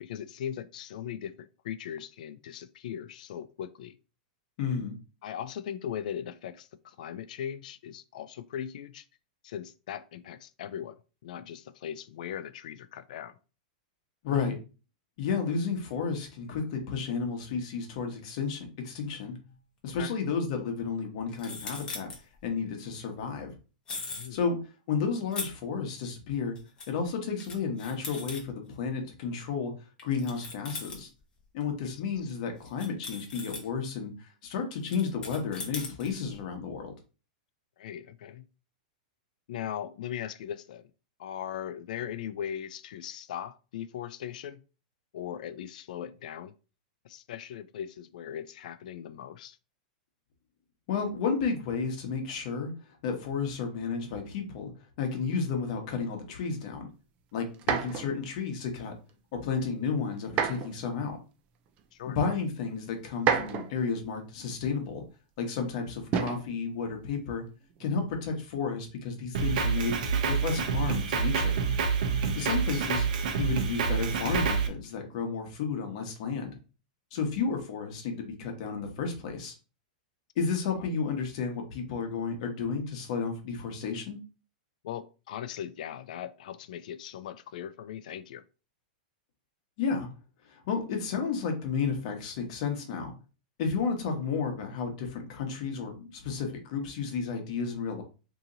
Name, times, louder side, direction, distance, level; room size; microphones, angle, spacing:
voice 1, 0.0-4.0 5.2-9.0 9.4-13.4 20.0-20.1 24.2-24.4 31.8-32.1 37.8-38.4 39.5-40.9 41.2-44.6 45.1-46.5 47.0-49.6 61.9-62.2 72.4-72.8 80.8-80.9 84.8-88.4, left 9 dB, 65° left, 0.4 m, -39 dB
voice 2, 4.6-5.0 14.2-14.5 15.2-19.4 19.8-22.1 22.4-23.5 24.3-24.6 24.9-26.6 26.9-29.7 30.0-31.1 31.5-36.9 50.9-52.7 53.0-54.7 55.0-56.9 57.3-58.9 59.3-61.2 62.1-65.0 65.4-67.4 67.8-70.0 70.3-71.6 72.3-76.6 77.1-79.5 80.4-84.2 89.8-90.1 90.5-93.1 93.6-98.0, left 5 dB, 50° left, 1.0 m, -32 dB
Corking Uncorking, 19.5-19.6 21.3-22.2 23.9-24.3 25.3-25.5 26.1-26.2 26.5-26.9 27.4-28.4 30.0-31.0 31.6-31.7 32.1-32.3 32.7-33.7 34.8-36.4, left 3 dB, 20° left, 0.9 m, -39 dB
sound 1, 57.5-58.1 60.2-60.8 61.8-61.9 63.1-63.9 66.1-66.5 67.7-68.1, right 7 dB, 30° right, 0.4 m, -29 dB
Drum kit, 69.3-74.7, right 5 dB, 65° right, 0.8 m, -27 dB
2.8 x 2.7 x 3.8 m
supercardioid pair, 155°, 5 cm